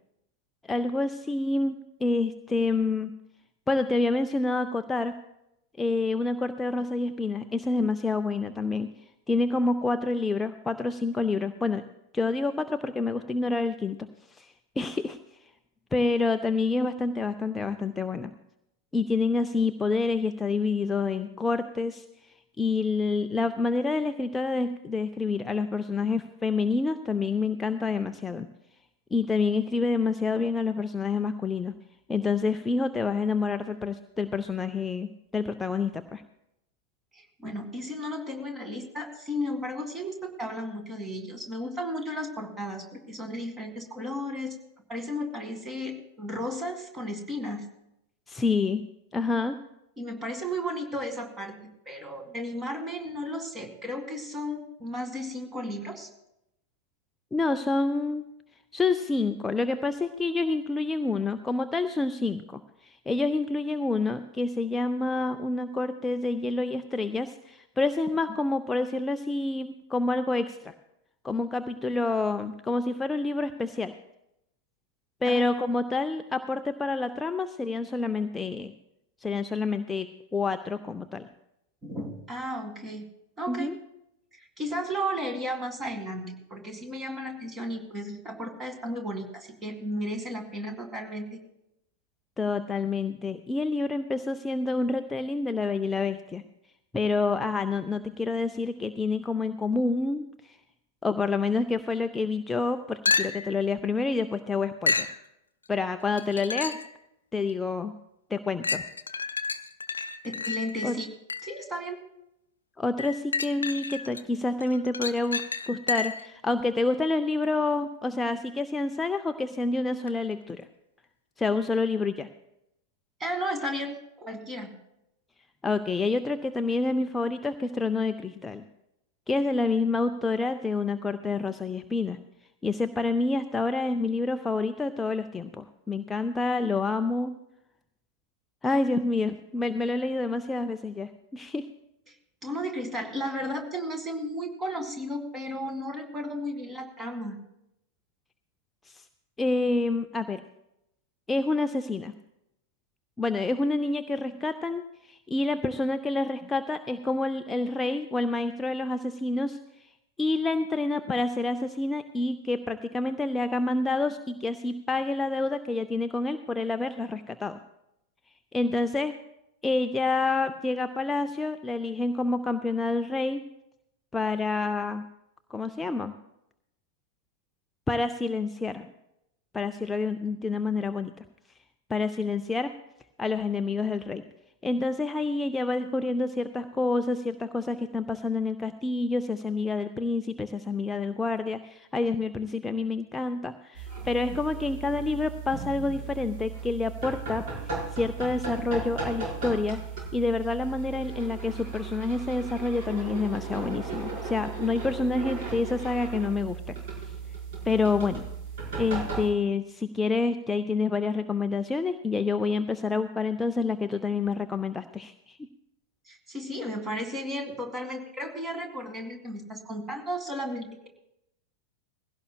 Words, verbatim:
Algo así, este, mm, bueno, te había mencionado Acotar, eh, Una corte de rosa y espinas. Esa es demasiado buena también. Tiene como cuatro libros, cuatro o cinco libros. Bueno, yo digo cuatro porque me gusta ignorar el quinto. Pero también es bastante, bastante, bastante buena. Y tienen así poderes y está dividido en cortes. Y l- la manera de la escritora de, de escribir a los personajes femeninos también me encanta demasiado. Y también escribe demasiado bien a los personajes masculinos. Entonces, fijo, te vas a enamorar del, pers- del personaje, del protagonista, pues. Bueno, ese no lo tengo en la lista, sin embargo, sí he visto que hablan mucho de ellos. Me gustan mucho las portadas porque son de diferentes colores. Aparece, me parece, rosas con espinas. Sí, ajá. Y me parece muy bonito esa parte, pero de animarme no lo sé. Creo que son más de cinco libros. No, son, son cinco. Lo que pasa es que ellos incluyen uno, como tal son cinco. Ellos incluyen uno que se llama Una corte de hielo y estrellas, pero ese es más como, por decirlo así, como algo extra, como un capítulo, como si fuera un libro especial. Ah, Pero como tal, aporte para la trama serían solamente, serían solamente cuatro como tal. ah, ok. Ok. Ujú. Quizás lo leería más adelante, porque sí me llama la atención y pues la portada está muy bonita, así que merece la pena totalmente. Totalmente. Y el libro empezó siendo un retelling de La Bella y la Bestia. Pero, ajá, no, no te quiero decir que tiene como en común, o por lo menos que fue lo que vi yo, porque quiero que te lo leas primero y después te hago spoiler. Pero ajá, cuando te lo leas, te digo, te cuento. Excelente, sí. Ot- Sí, está bien. Otro sí que vi que ta- quizás también te podría gu- gustar, aunque te gustan los libros, o sea, sí que sean sagas o que sean de una sola lectura. O sea, un solo libro y ya. Ah, no, está bien. Cualquiera. Ah, ok, hay otro que también es de mis favoritos, que es Trono de Cristal, que es de la misma autora de Una corte de rosas y espinas. Y ese para mí hasta ahora es mi libro favorito de todos los tiempos. Me encanta, lo amo. Ay, Dios mío, me, me lo he leído demasiadas veces ya. Tono de cristal. La verdad se me hace muy conocido, pero no recuerdo muy bien la trama. Em, a ver, es una asesina. Bueno, es una niña que rescatan y la persona que la rescata es como el, el rey o el maestro de los asesinos y la entrena para ser asesina y que prácticamente le haga mandados y que así pague la deuda que ella tiene con él por él haberla rescatado. Entonces, ella llega a Palacio, la eligen como campeona del rey para, ¿cómo se llama? Para silenciar, para decirlo de, un- de una manera bonita, para silenciar a los enemigos del rey. Entonces ahí ella va descubriendo ciertas cosas, ciertas cosas que están pasando en el castillo, se hace amiga del príncipe, se hace amiga del guardia. Ay, Dios mío, el príncipe a mí me encanta. Pero es como que en cada libro pasa algo diferente que le aporta cierto desarrollo a la historia y de verdad la manera en en la que su personaje se desarrolla también es demasiado buenísimo. O sea, no hay personaje de esa saga que no me guste. Pero bueno, este, si quieres, ya ahí tienes varias recomendaciones y ya yo voy a empezar a buscar entonces la que tú también me recomendaste. Sí, sí, me parece bien, totalmente. Creo que ya recordé el que me estás contando, solamente que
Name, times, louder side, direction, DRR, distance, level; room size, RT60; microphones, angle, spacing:
voice 1, 0.6-3.1 3.7-5.1 5.8-8.9 9.3-11.8 12.1-15.2 15.9-18.3 18.9-22.0 22.6-28.5 29.1-31.7 32.1-36.2 48.3-48.8 49.1-49.6 57.3-58.2 58.7-70.7 71.2-73.9 75.2-78.7 79.2-80.1 80.3-81.3 83.5-83.7 92.4-96.4 96.9-100.6 101.0-105.1 105.7-106.8 107.3-107.9 108.3-108.8 110.8-110.9 112.8-115.4 115.7-120.7 121.4-122.3 125.6-128.6 129.3-132.2 132.6-137.3 138.6-141.6 148.9-149.0 149.4-150.4 151.3-152.1 153.2-159.6 160.2-167.6 168.5-169.1 169.6-173.4 174.1-175.0 175.5-176.1 177.9-178.9 179.5-181.1 181.9-182.7 183.2-184.2 184.6-199.8 200.1-206.8 207.0-207.1 207.6-208.2 208.8-215.4, left 3 dB, 10° left, 8 dB, 0.5 m, -28 dB
voice 2, 37.1-44.6 44.9-47.7 50.0-56.1 75.2-75.4 81.8-83.1 83.4-83.7 84.3-91.4 110.2-111.1 111.4-112.0 123.2-124.7 142.1-142.2 142.4-147.4 216.1-220.9, equal, 20° right, 5 dB, 2.1 m, -34 dB
sound 1, 103.1-103.6 104.9-105.2 106.2-106.9 107.5-107.6 108.6-111.6 113.0-114.2 114.6-116.3 120.1-120.2, left 4 dB, 75° left, 0.6 m, -30 dB
sound 2, 193.7-209.3, right 4 dB, 55° right, 5.0 m, -36 dB
20.0 x 16.0 x 2.3 m, 0.84 s
figure-of-eight pair, 90°, 0 cm